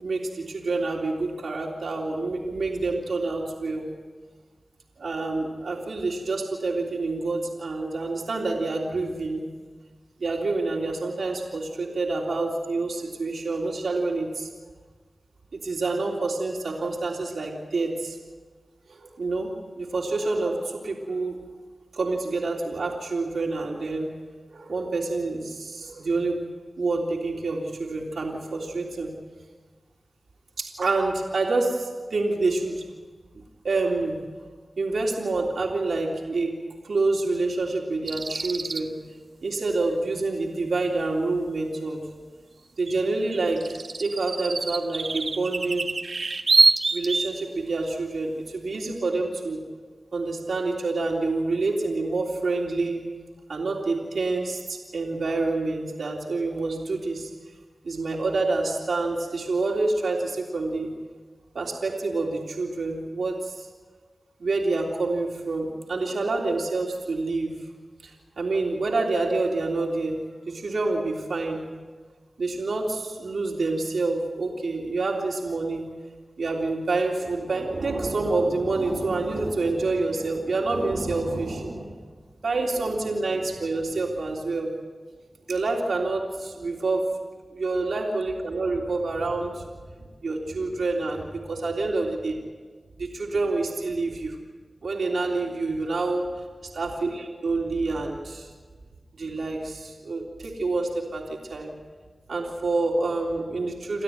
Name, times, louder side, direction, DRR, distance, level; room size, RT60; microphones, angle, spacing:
voice 1, 0.0-3.9 5.0-9.4 10.2-14.5 15.5-18.2 18.9-19.5 19.8-21.4 21.9-24.1 24.5-26.4 26.8-29.1 30.6-32.8 33.6-34.2 34.8-36.5 36.8-39.0 39.4-42.0 42.8-43.7 44.0-45.9 46.9-49.6 50.1-53.0 53.5-57.3 57.8-60.9 61.5-63.7 64.4-67.5 68.0-71.6 72.4-75.8 76.4-81.9 82.4-84.7 85.5-87.0 87.5-89.7 90.2-92.4 93.0-94.3 94.8-98.5 99.2-101.7 102.3-104.0, right 3 dB, 85° right, -1 dB, 3.3 m, -27 dB
sound 1, 38.1-38.8 42.9-43.0 43.3-47.4, right 3 dB, 70° right, 1.5 m, -25 dB
29.5 x 13.0 x 9.4 m, 1.5 s
cardioid pair, 45°, 0 cm